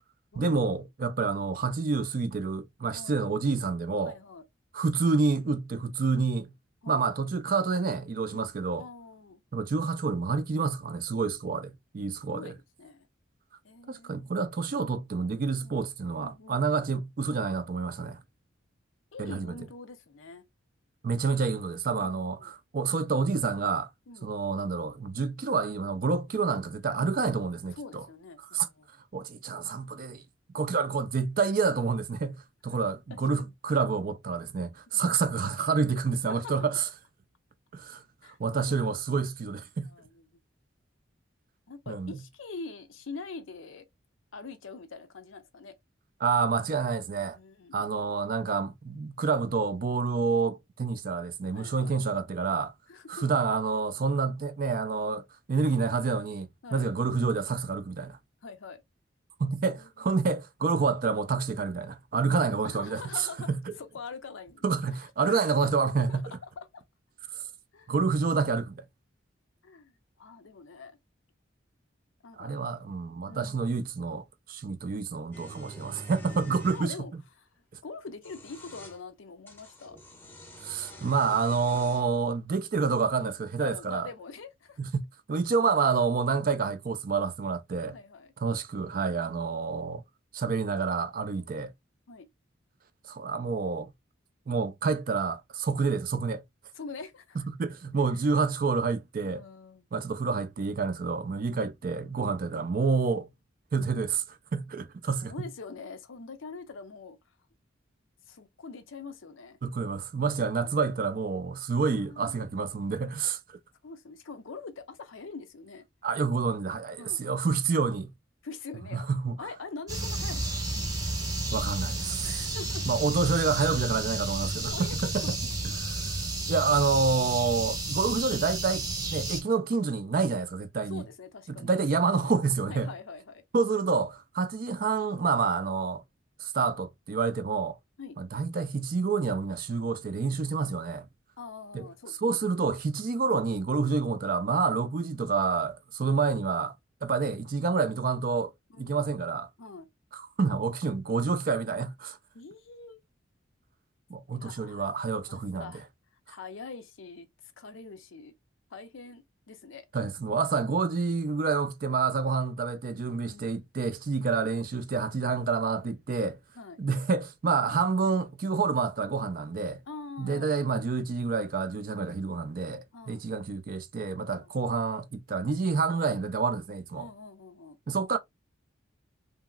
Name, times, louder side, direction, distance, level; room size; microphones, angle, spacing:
voice 1, 0.3-4.2 4.7-6.5 6.9-8.8 9.5-12.5 13.9-18.2 19.2-19.5 21.0-23.9 24.2-28.1 28.5-28.7 29.1-30.2 30.5-36.9 37.7-39.9 41.9-42.1 46.2-47.4 47.7-52.7 53.1-58.2 59.4-63.7 64.6-66.3 67.3-67.4 67.9-68.8 72.4-76.9 80.6-84.1 84.8-85.0 85.3-87.9 88.4-90.0 90.3-91.7 93.1-93.9 94.5-96.4 97.5-99.4 99.9-103.3 103.7-105.5 109.6-113.4 116.0-118.1 118.9-119.3 121.5-122.3 122.9-125.4 125.9-126.1 126.5-131.0 131.5-132.9 133.5-136.0 136.4-137.8 138.2-141.1 141.7-141.9 142.2-146.7 147.0-148.5 148.8-149.5 150.1-152.2 154.1-155.7 159.9-166.4 166.8-169.8 170.2-177.1 177.9-178.2, right 5 dB, 45° right, 0.4 m, -28 dB
voice 2, 2.9-3.2 4.0-4.4 6.8-7.0 8.3-8.5 8.8-9.4 12.3-12.5 12.8-13.1 13.6-14.3 15.6-15.8 16.2-17.0 19.1-20.4 22.0-22.5 24.1-24.3 27.0-28.9 33.4-33.5 34.9-35.1 36.3-36.5 38.2-38.8 39.9-40.3 41.7-43.8 44.3-45.8 47.3-47.8 50.1-50.3 51.5-51.9 52.9-53.3 56.6-56.9 58.4-58.8 59.6-60.1 62.6-63.5 63.8-64.6 65.2-66.2 66.6-66.8 67.7-67.9 69.6-71.0 72.2-72.5 73.3-73.6 76.1-77.1 77.4-77.5 77.8-80.0 83.6-84.8 87.9-88.3 91.3-91.6 92.1-92.3 96.7-97.4 98.2-98.4 99.2-99.9 105.2-107.2 108.3-109.6 110.5-110.8 111.8-112.4 113.8-115.8 116.9-117.2 118.4-119.0 119.4-120.6 122.2-122.9 124.4-125.5 130.9-131.7 132.7-133.4 138.0-138.2 141.4-142.4 148.7-149.0 149.6-149.9 152.3-153.0 154.3-154.9 155.3-155.9 156.3-157.3 157.6-158.3 158.7-159.9 163.1-163.5 166.6-166.8 169.9-170.5 172.9-173.2 174.3-174.5 177.0-177.8, left 4 dB, 85° left, 0.6 m, -44 dB
sound 1, 75.3-76.9 78.1-79.0 79.5-82.1, equal, 10° left, 0.6 m, -46 dB
sound 2, 119.9-129.4, right 2 dB, 20° right, 0.8 m, -32 dB
2.9 x 2.7 x 2.3 m
head